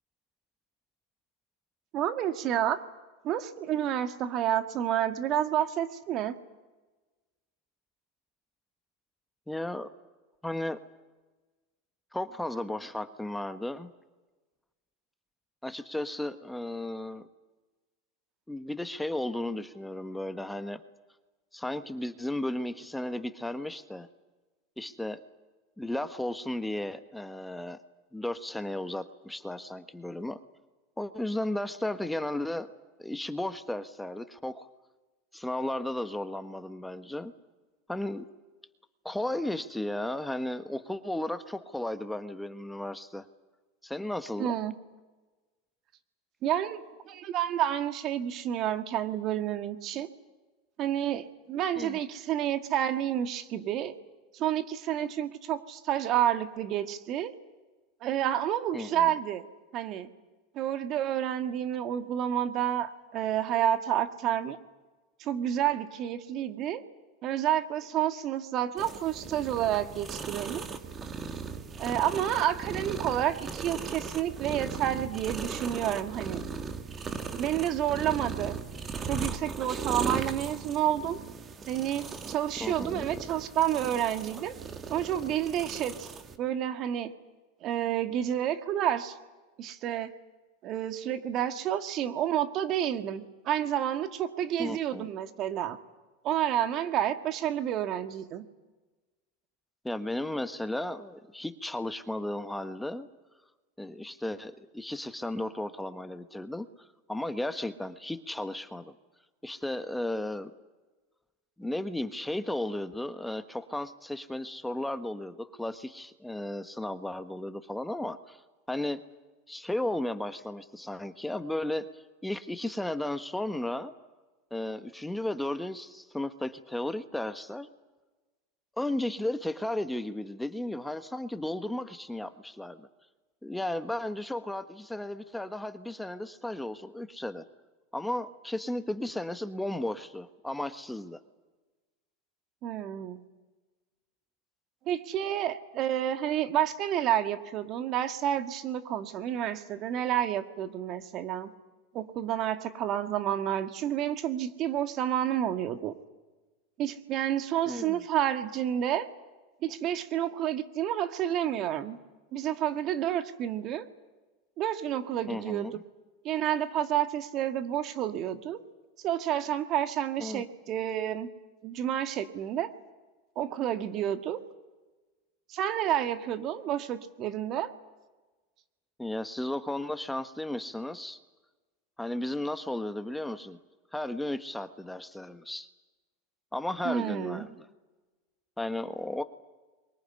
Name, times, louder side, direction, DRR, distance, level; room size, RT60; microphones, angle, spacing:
voice 1, 1.9-2.8 3.2-6.4 44.4-44.8 46.4-50.1 50.8-53.9 54.3-57.3 58.0-59.5 59.7-60.1 60.6-64.6 65.2-66.8 67.2-70.6 71.8-76.4 77.4-78.6 79.0-81.2 81.7-84.5 84.9-86.1 86.4-87.1 87.6-89.2 89.6-90.1 90.6-95.8 96.2-98.4 142.6-143.2 144.9-151.5 151.9-155.9 156.8-159.1 159.6-162.0 162.3-163.9 164.6-165.7 166.2-168.6 169.0-171.3 171.6-172.7 173.4-174.4 175.5-177.7 186.8-187.5, right 11 dB, 45° right, 8 dB, 1.8 m, -29 dB
voice 2, 9.5-9.9 10.4-10.8 12.1-13.9 15.6-17.3 18.5-20.8 21.5-24.1 24.8-25.2 25.8-27.8 28.1-30.4 31.0-32.7 33.0-34.7 35.3-37.3 37.9-38.3 39.0-43.3 43.8-44.5 51.8-52.0 58.7-59.0 82.6-83.0 94.6-95.1 99.8-103.1 103.8-108.9 109.4-110.5 111.6-118.4 118.7-119.0 119.5-123.9 124.5-127.7 128.8-132.9 133.4-137.4 137.9-141.2 157.7-158.0 165.3-165.7 170.2-170.4 179.0-181.2 182.0-183.6 183.9-185.7 186.5-187.7 188.6-189.2, left 1 dB, 5° left, 10 dB, 1.3 m, -34 dB
Cat purring, 68.8-86.4, right 5 dB, 30° right, 2.2 m, -38 dB
23.0 x 20.5 x 9.8 m, 1.2 s
hypercardioid pair, 95°, 0 cm